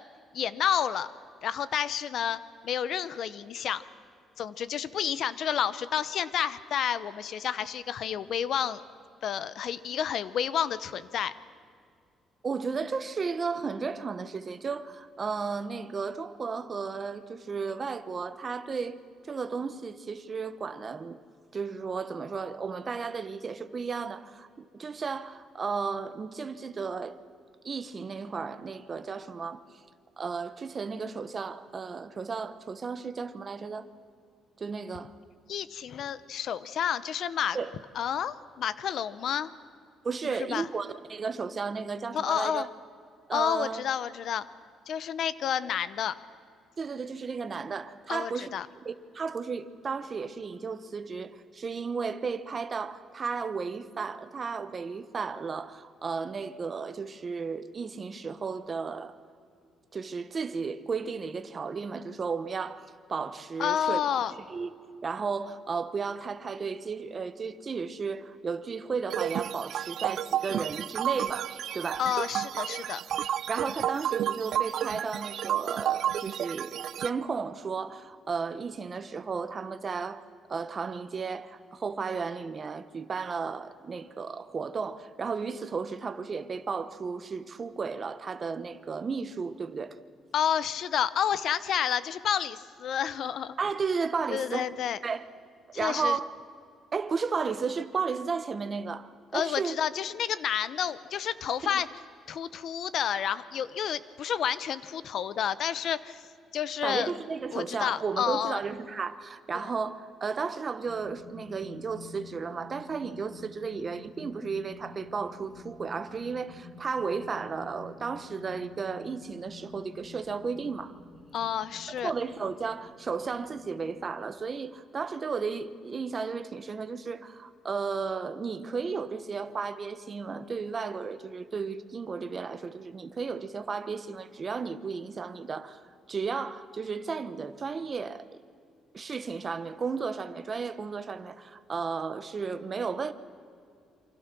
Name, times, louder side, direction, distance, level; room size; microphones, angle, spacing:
voice 1, 0.3-1.1 1.4-3.8 4.4-8.8 9.2-11.3 35.5-37.6 37.9-39.5 40.3-40.7 42.1-42.7 43.3-44.5 44.9-46.2 48.1-48.7 63.6-64.3 72.0-73.0 90.3-93.6 94.3-95.0 95.7-96.2 99.3-101.9 102.3-106.2 106.5-107.1 107.5-108.6 121.3-122.1, left 9 dB, 55° left, 0.8 m, -30 dB
voice 2, 12.4-19.0 19.3-21.2 21.5-27.2 27.6-29.8 30.2-33.9 34.6-35.1 37.5-37.7 40.0-42.7 43.3-43.8 46.8-48.5 48.8-59.2 59.9-64.0 64.5-64.7 65.0-72.1 73.5-90.0 93.6-94.7 95.0-95.3 95.7-96.3 96.9-99.8 106.8-121.0 122.0-138.3 138.9-143.1, right 5 dB, 30° right, 1.0 m, -34 dB
sound 1, 69.1-77.1, right 10 dB, 60° right, 0.5 m, -31 dB
sound 2, 110.9-124.3, left 3 dB, 35° left, 2.4 m, -50 dB
28.0 x 24.5 x 6.1 m
cardioid pair, 150°, 0 cm